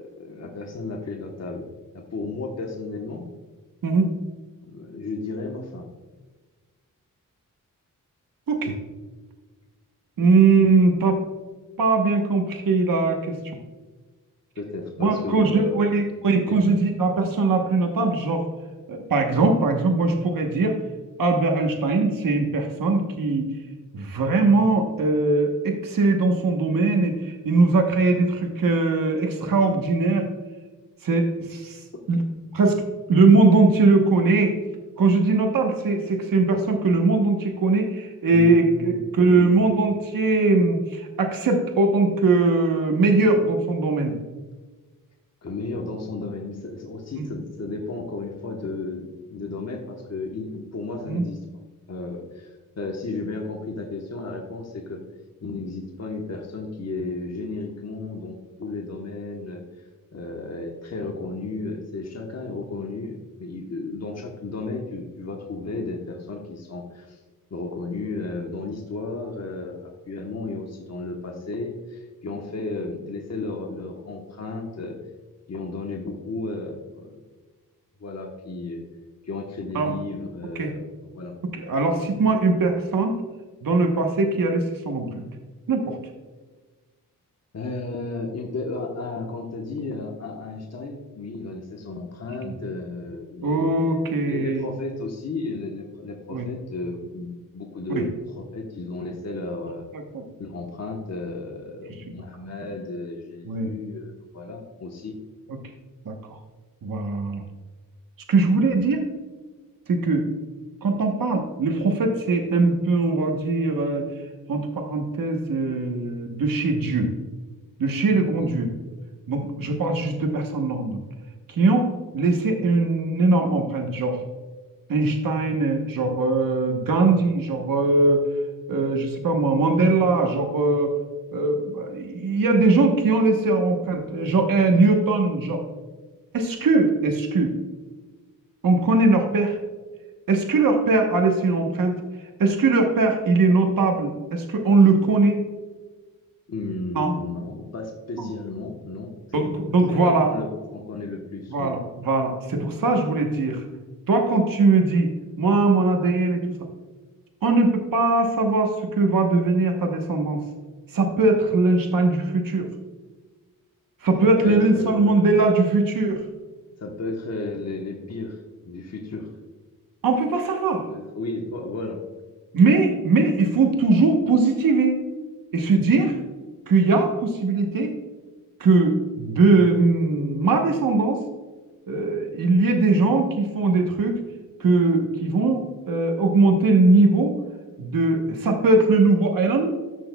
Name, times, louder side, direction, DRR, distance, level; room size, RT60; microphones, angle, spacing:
voice 1, 0.0-1.7 1.9-3.3 4.6-5.9 14.6-15.9 16.5-16.6 38.3-39.5 45.4-51.4 51.9-55.0 55.4-67.2 67.5-75.0 75.5-77.2 78.0-78.8 79.2-81.3 87.5-98.1 98.4-99.9 100.4-105.2 118.3-118.6 146.5-149.6 149.9-151.7 164.2-165.3 166.8-168.4 168.7-169.3 170.9-172.0, left 3 dB, 50° left, 1 dB, 1.1 m, -33 dB
voice 2, 10.2-11.2 11.8-13.4 15.0-18.4 18.9-20.8 21.2-23.5 23.9-30.3 31.0-31.8 32.1-32.2 32.5-32.8 33.1-34.5 35.0-44.1 47.2-47.3 51.1-51.2 79.7-79.9 80.6-80.7 81.5-83.2 83.6-85.2 85.7-86.0 92.4-92.5 93.4-94.6 96.3-96.5 97.9-98.0 99.9-100.2 103.4-103.7 106.0-106.4 106.8-107.4 108.3-109.0 109.9-110.3 110.8-114.1 114.5-117.1 117.8-118.7 119.3-121.0 121.5-124.2 124.9-128.2 128.7-130.9 131.3-135.6 136.3-137.5 138.6-139.6 140.3-141.9 142.4-145.4 146.9-147.1 148.2-148.3 149.3-150.3 151.5-153.6 154.1-155.1 155.4-156.4 157.4-160.4 160.9-162.7 164.0-166.2 170.0-170.8 172.5-175.0 175.5-176.2 176.7-177.9 178.6-181.2 181.9-184.2 184.6-187.4 187.8-189.7, right 3 dB, 75° right, 3 dB, 1.1 m, -20 dB
14.0 x 6.4 x 2.3 m, 1.3 s
wide cardioid pair, 90°, 34 cm